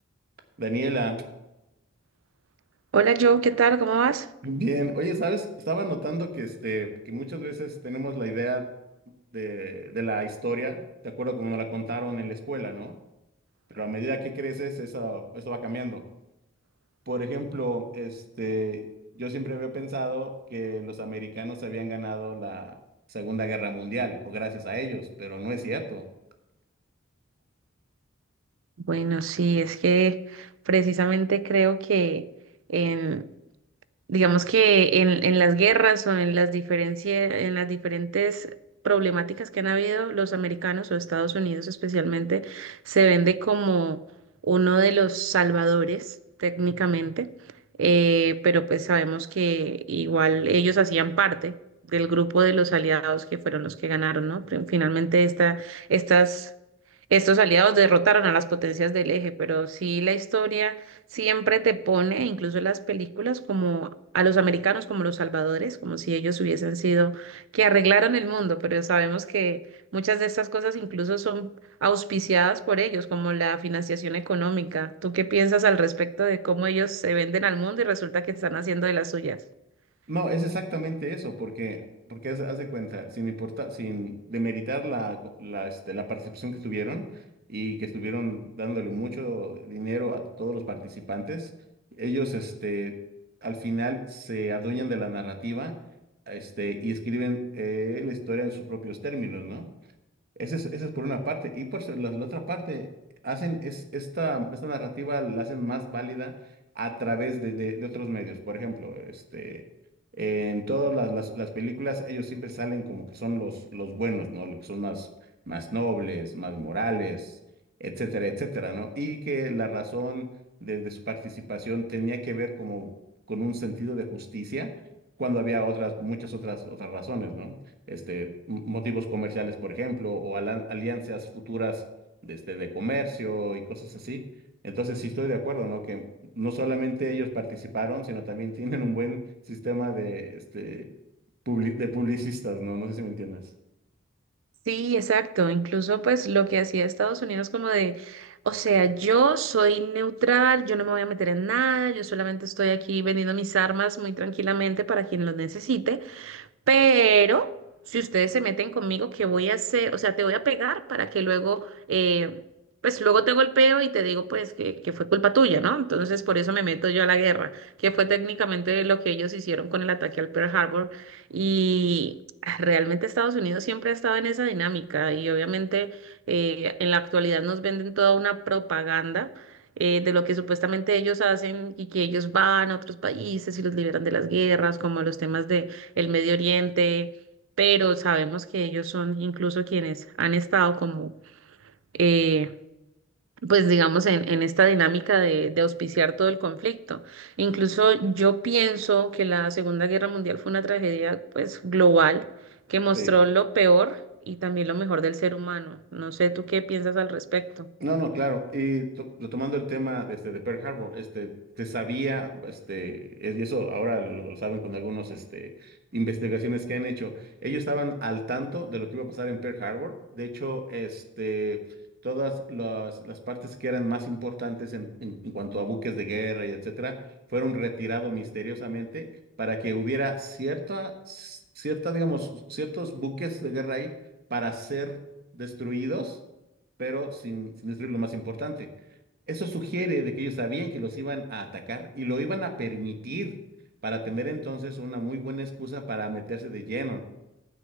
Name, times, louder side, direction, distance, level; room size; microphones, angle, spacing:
voice 1, 0.6-1.2 4.4-8.6 9.3-12.9 13.7-16.0 17.1-18.8 19.1-22.8 23.1-26.0 80.1-81.8 82.1-87.0 87.5-91.5 92.0-92.9 93.4-95.7 96.3-99.7 100.4-102.9 103.2-106.3 106.7-109.6 110.2-115.1 115.5-117.3 117.8-120.3 120.6-122.9 123.3-124.7 125.2-127.5 127.9-131.8 132.2-134.2 134.6-136.0 136.4-139.2 139.5-140.8 141.5-143.4 202.9-203.1 207.8-211.3 211.6-221.6 222.0-226.9 227.3-229.1 229.4-233.9 234.3-235.0 235.3-236.2 236.8-238.7 239.3-243.3 243.8-247.0, right 1 dB, 50° right, 1.3 m, -31 dB
voice 2, 2.9-4.3 28.9-32.3 32.7-33.3 34.1-38.5 38.8-44.0 44.4-46.1 46.4-47.3 47.8-51.5 51.9-56.5 57.1-69.6 69.9-71.5 71.8-79.4 144.7-157.5 157.9-162.4 162.8-172.2 172.4-179.3 179.8-187.1 187.6-191.1 191.9-192.5 193.4-202.3 202.7-204.0 204.3-207.6, right 5 dB, 80° right, 0.5 m, -23 dB
9.2 x 6.2 x 7.8 m
head